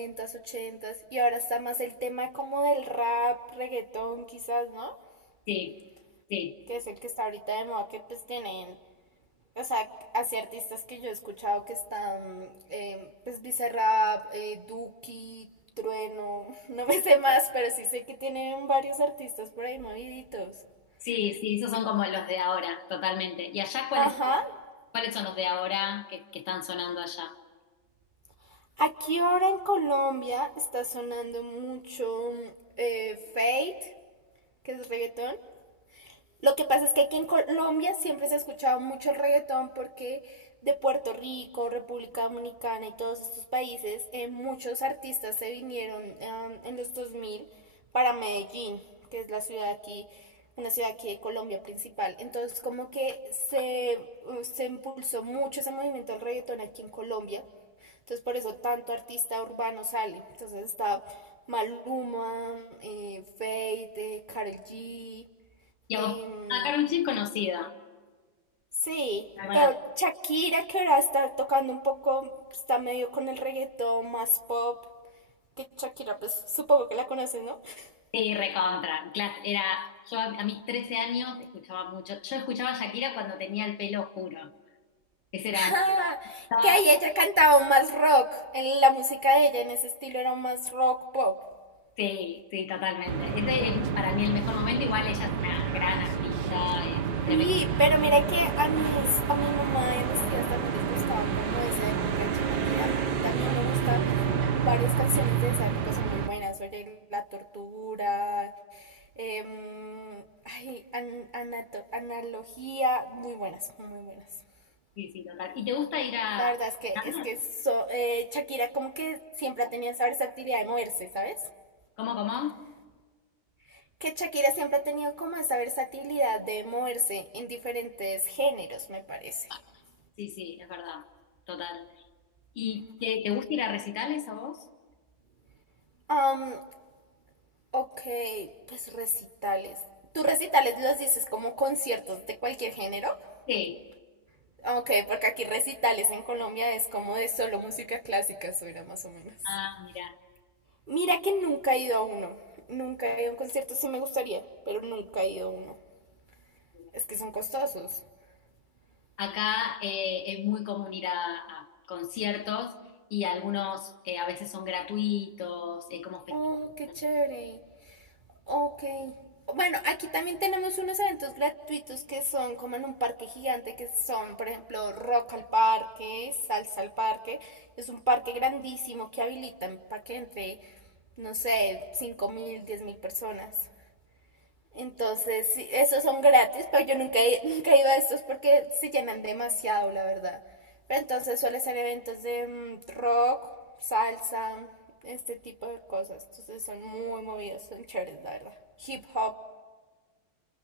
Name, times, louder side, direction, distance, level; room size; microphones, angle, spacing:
voice 1, 0.0-5.0 6.7-8.8 9.6-9.9 10.1-15.5 15.8-20.5 24.0-24.5 28.8-33.9 34.6-35.4 35.9-36.2 36.4-47.4 47.9-48.8 49.1-50.3 50.6-57.4 57.8-61.2 61.5-65.2 66.0-66.7 68.8-69.2 69.5-72.3 72.7-74.8 75.8-77.9 85.5-91.4 97.3-102.3 102.6-114.2 116.4-117.4 117.6-121.3 123.7-129.5 136.1-136.6 137.7-139.8 140.1-143.2 144.6-149.3 150.9-152.4 152.7-155.7 156.9-158.0 166.3-167.6 167.9-168.0 168.5-169.1 169.5-180.7 181.2-183.5 184.7-190.4 190.9-193.4 193.8-194.7 195.0-198.5 198.8-199.3, right 1 dB, 70° right, 0.4 m, -29 dB
voice 2, 21.0-24.1 24.9-27.4 65.9-66.2 66.5-67.7 69.4-69.7 78.1-84.5 85.3-85.8 86.5-86.8 92.0-97.5 115.0-116.6 117.0-117.3 122.0-122.6 129.5-129.6 130.2-131.0 131.5-131.9 132.6-134.6 143.5-143.8 149.4-150.2 156.8-156.9 159.2-162.8 163.1-166.4 166.9-167.0 184.8-184.9, left 9 dB, 90° left, 2.1 m, -31 dB
sound 1, 93.1-106.3, right 7 dB, 55° right, 1.6 m, -28 dB
29.5 x 29.0 x 6.4 m
omnidirectional pair, 2.4 m